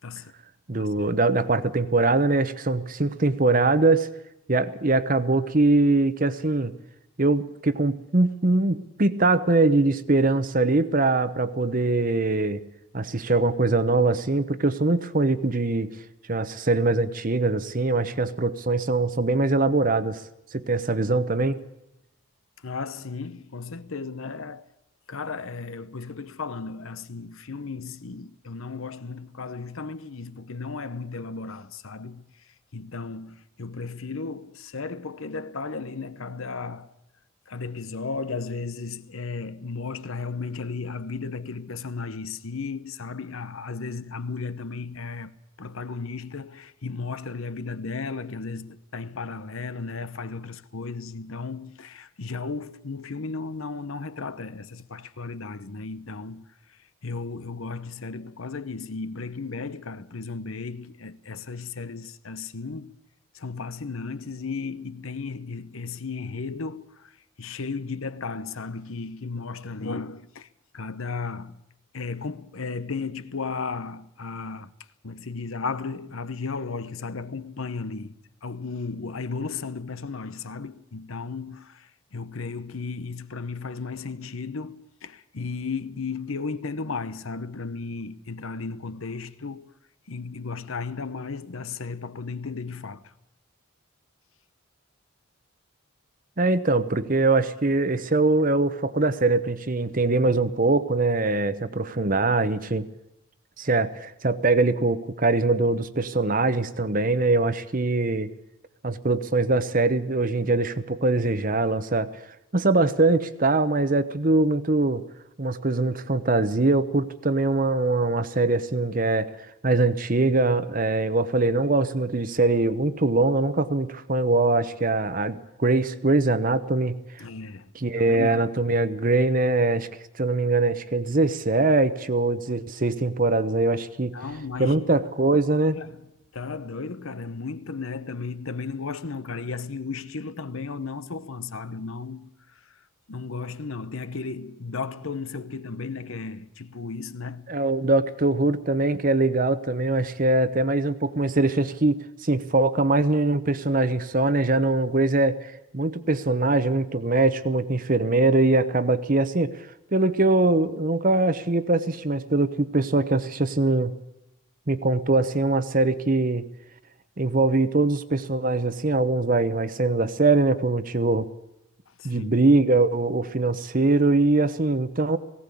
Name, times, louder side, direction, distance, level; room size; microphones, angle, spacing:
voice 1, 0.0-0.3 0.8-1.1 22.6-24.7 25.1-36.9 37.5-45.3 45.6-63.0 63.3-70.5 70.7-71.6 71.9-74.7 75.0-78.1 78.4-89.7 90.1-93.1 127.2-128.5 134.1-135.0 135.8-136.0 136.3-142.3 142.6-142.7 143.1-147.5 171.9-172.4, left 4 dB, 75° left, 0.9 m, -35 dB
voice 2, 0.7-4.1 4.5-6.7 7.2-12.6 12.9-15.9 16.3-20.2 20.5-21.6 96.4-102.9 103.6-108.3 108.8-112.1 112.5-115.0 115.4-119.3 119.6-127.0 127.8-129.9 130.2-134.1 134.6-135.8 147.5-159.5 159.9-163.9 164.7-166.4 167.2-171.3 172.0-175.2, right 2 dB, 40° right, 0.9 m, -22 dB
18.5 x 17.0 x 8.4 m
head